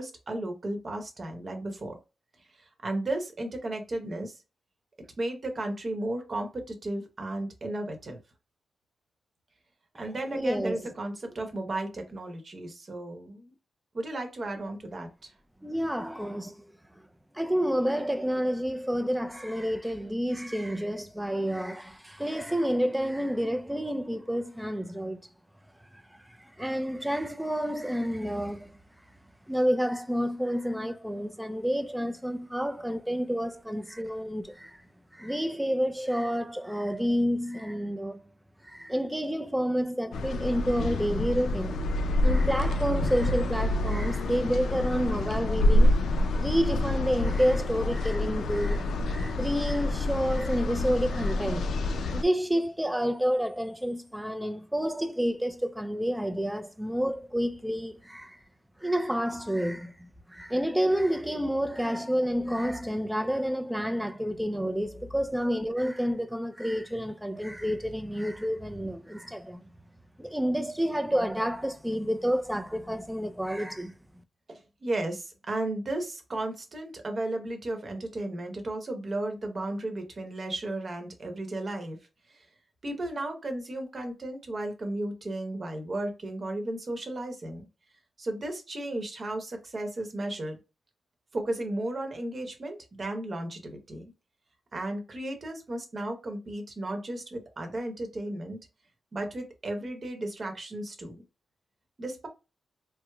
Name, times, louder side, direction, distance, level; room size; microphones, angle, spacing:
voice 1, 0.0-2.0 2.5-4.3 5.2-8.2 10.0-13.5 13.9-15.3 74.5-82.0 82.3-82.5 82.8-87.7 88.2-90.6 91.3-94.0 94.7-98.6 99.1-101.2 102.0-102.3, right 1 dB, 35° right, 0.9 m, -34 dB
voice 2, 10.3-10.8 15.6-16.6 17.4-25.2 26.6-28.7 29.5-34.8 35.1-38.2 38.6-41.8 42.2-46.0 46.4-58.4 58.8-59.9 60.3-69.6 70.2-73.9, equal, 5° right, 0.3 m, -29 dB
Binaural Outside Ambience, 40.1-52.2, left 1 dB, 85° left, 0.4 m, -27 dB
4.6 x 2.0 x 2.2 m
wide cardioid pair, 140°, 0 cm